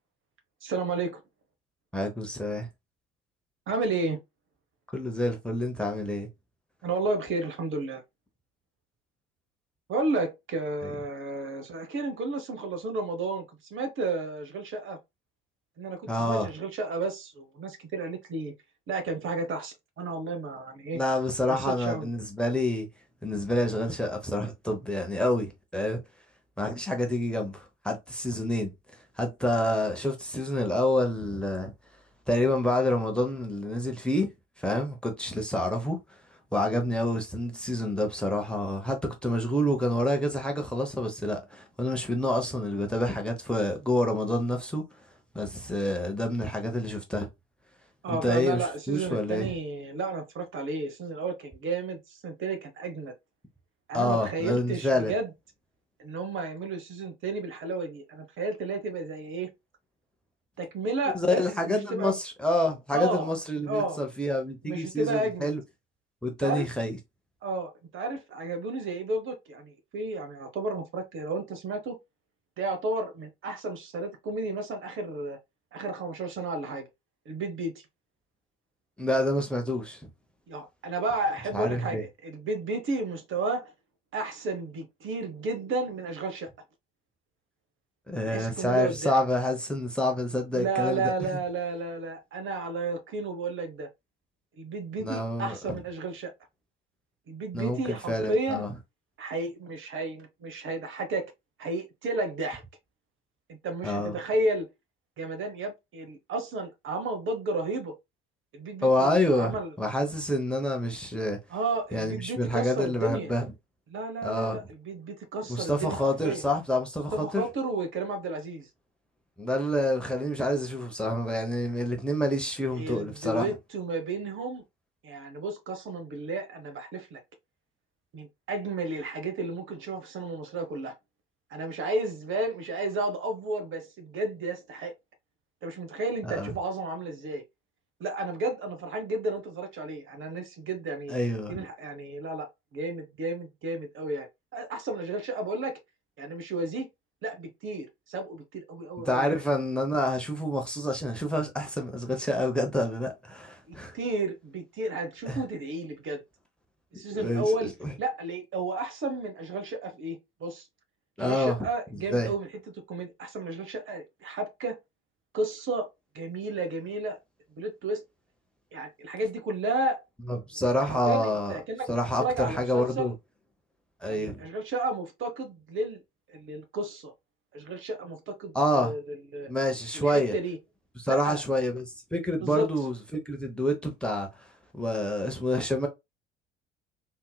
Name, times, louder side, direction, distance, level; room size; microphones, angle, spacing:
voice 1, 0.6-1.2 3.7-4.2 6.8-8.0 9.9-15.0 15.8-18.5 18.9-21.0 21.5-22.1 48.0-53.1 53.9-55.3 56.0-59.5 60.6-62.2 62.9-63.3 63.6-64.0 64.6-65.5 66.4-66.7 67.4-72.0 72.6-75.4 75.7-76.9 77.3-77.8 80.5-83.7 84.1-86.5 88.2-89.2 90.5-93.9 94.6-96.3 97.3-98.6 99.2-101.3 101.6-102.6 103.5-104.7 105.2-108.0 108.5-109.7 111.5-113.3 113.9-116.4 117.1-118.7 122.7-124.6 125.0-127.2 128.1-130.9 131.5-134.9 135.6-137.4 138.0-141.2 141.5-144.3 144.5-145.8 146.2-146.9 147.2-149.4 153.7-156.2 156.9-157.7 158.0-160.7 161.2-162.5 162.9-164.8 165.3-165.9 166.1-167.2 167.6-168.0 168.7-170.0 170.8-173.1 174.0-176.0 176.3-177.1 177.5-179.5 179.9-180.6 181.1-181.4 182.4-182.7, right 2 dB, 40° right, 1.0 m, -32 dB
voice 2, 1.9-2.7 4.9-6.3 16.1-16.5 20.9-22.9 23.2-26.0 26.6-28.7 29.2-31.7 32.3-34.3 34.6-36.0 36.5-44.9 45.3-47.3 48.1-49.5 53.9-55.1 61.1-65.6 66.2-67.0 79.0-80.0 81.5-82.0 88.1-91.0 95.0-95.8 97.5-98.7 103.8-104.1 108.8-111.4 111.9-113.5 114.2-114.6 115.5-117.4 119.4-123.5 136.2-136.5 141.1-141.6 149.1-153.9 155.3-155.4 157.1-157.5 157.8-157.9 161.2-161.6 162.1-162.3 170.3-171.6 171.9-173.1 174.0-174.4 178.5-178.9 179.5-180.3 181.0-184.3 184.7-185.9, left 1 dB, 5° left, 0.8 m, -28 dB
3.7 x 2.7 x 2.2 m
figure-of-eight pair, 55°, 30 cm